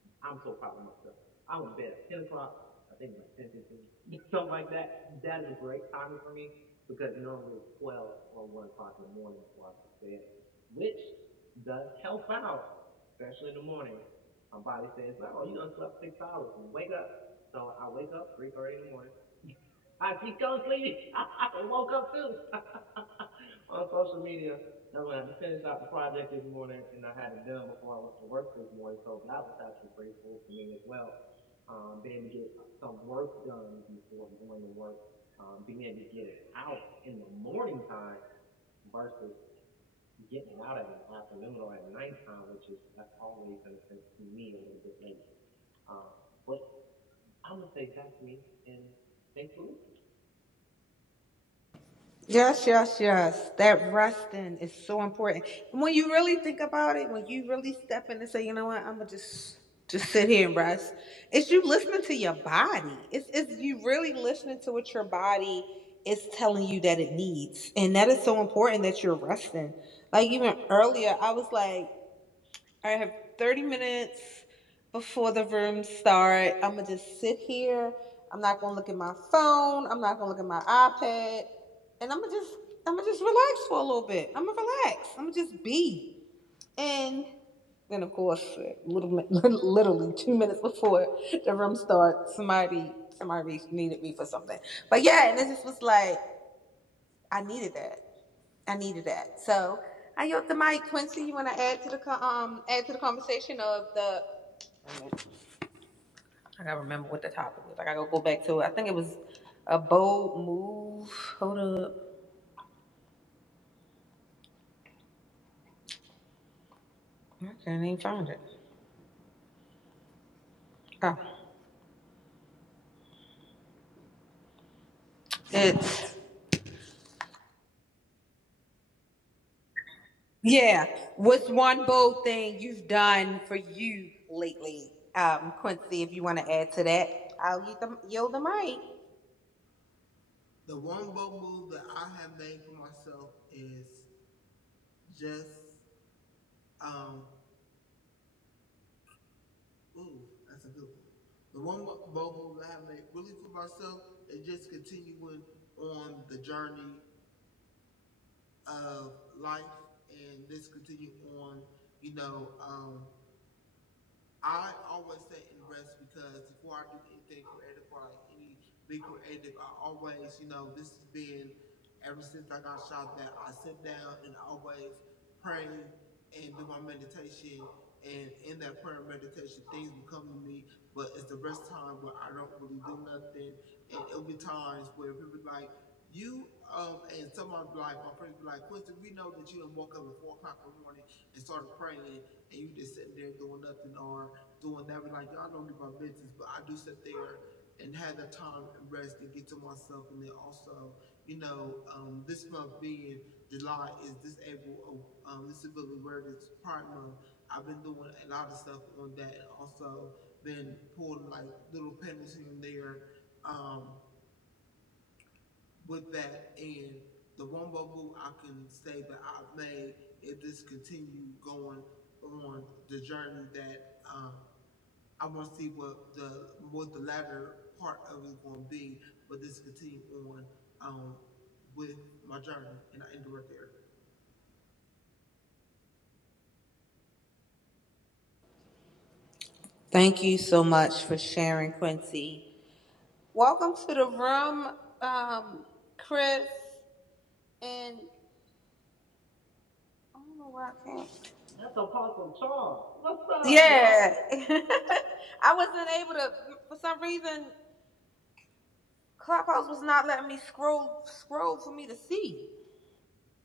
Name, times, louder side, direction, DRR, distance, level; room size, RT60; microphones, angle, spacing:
voice 1, 0.2-1.1 1.5-2.5 3.0-6.5 7.0-9.7 10.0-10.3 10.7-11.1 11.5-12.6 13.2-14.0 14.5-17.1 17.5-19.1 19.4-19.6 19.8-24.6 24.9-31.1 31.7-32.5 32.8-35.0 35.4-38.2 38.9-39.3 40.3-45.2 45.9-46.1 46.5-46.6 47.4-48.9 49.4-49.7 251.5-254.0, right 1 dB, 75° right, 5 dB, 2.8 m, -39 dB
voice 2, 52.3-59.5 59.9-65.6 66.0-69.7 70.1-71.9 72.8-73.1 73.4-74.4 74.9-77.9 78.3-81.4 82.0-82.5 82.9-86.0 86.8-87.3 87.9-92.9 93.2-96.2 97.3-98.0 98.7-99.8 100.2-104.2 104.9-105.2 106.6-109.1 109.7-111.9 115.9-116.0 117.4-118.3 121.0-121.2 125.5-126.1 126.8-126.9 130.4-130.9 131.2-134.9 135.1-137.1 137.4-138.8 239.9-242.4 243.3-244.7 245.0-245.6 246.0-246.4 247.6-248.1 250.1-251.1 253.4-256.5 256.8-257.5 259.2-262.4, equal, ahead, 5 dB, 1.5 m, -27 dB
voice 3, 140.6-144.0 145.1-145.5 146.8-147.3 149.1-149.2 149.9-151.1 151.5-154.0 154.3-155.4 155.8-157.0 158.6-159.7 160.1-161.7 162.0-163.1 164.4-171.5 172.0-175.0 175.4-175.9 176.3-185.7 186.1-192.2 192.5-203.2 203.5-214.0 215.8-217.0 217.4-219.9 220.2-221.8 222.2-224.5 225.2-230.5 230.8-231.2 231.6-233.7, left 3 dB, 70° left, 4 dB, 2.3 m, -44 dB
26.5 x 26.0 x 5.2 m, 1.1 s
head